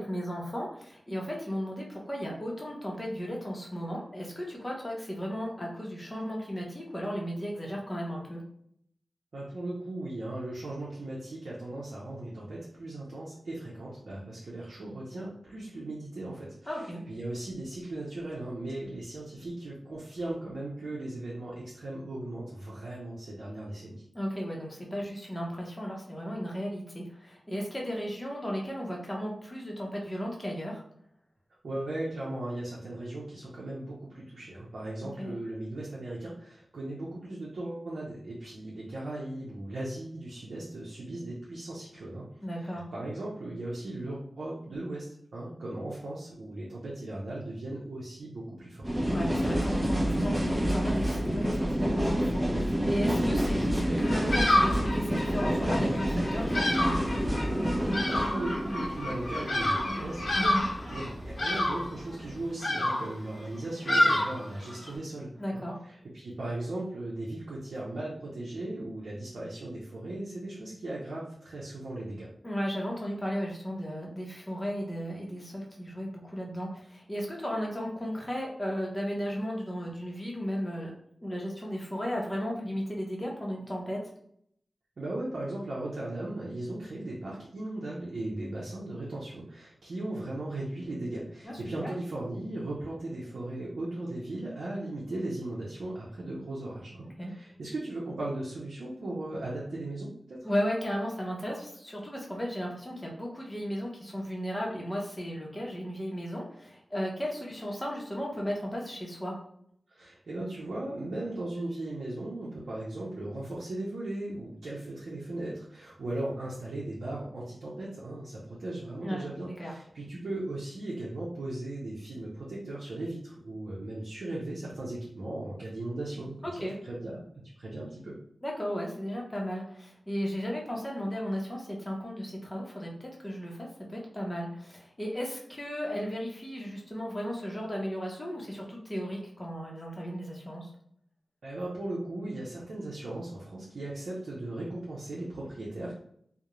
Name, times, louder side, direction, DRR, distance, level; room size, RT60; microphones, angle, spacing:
voice 1, 0.0-8.4 16.7-17.0 24.1-30.8 35.2-35.3 42.4-42.9 49.1-57.1 60.3-60.6 65.4-65.8 72.4-80.9 81.2-84.0 91.4-91.9 97.2-97.3 100.4-109.4 119.0-119.2 119.6-119.7 126.4-126.8 128.4-140.7, equal, 20° left, -2 dB, 0.7 m, -35 dB
voice 2, 9.3-24.0 31.6-42.2 42.6-48.9 57.8-72.3 85.0-100.5 109.9-126.5 126.8-127.2 127.6-128.1 141.4-145.9, right 1 dB, 80° right, -5 dB, 0.6 m, -37 dB
sound 1, 48.8-62.4, equal, 25° right, 0.6 m, -29 dB
Bird vocalization bird call bird song, 54.0-65.0, left 1 dB, 75° left, 0.7 m, -29 dB
2.4 x 2.1 x 2.9 m, 0.68 s
wide cardioid pair, 80°, 0 cm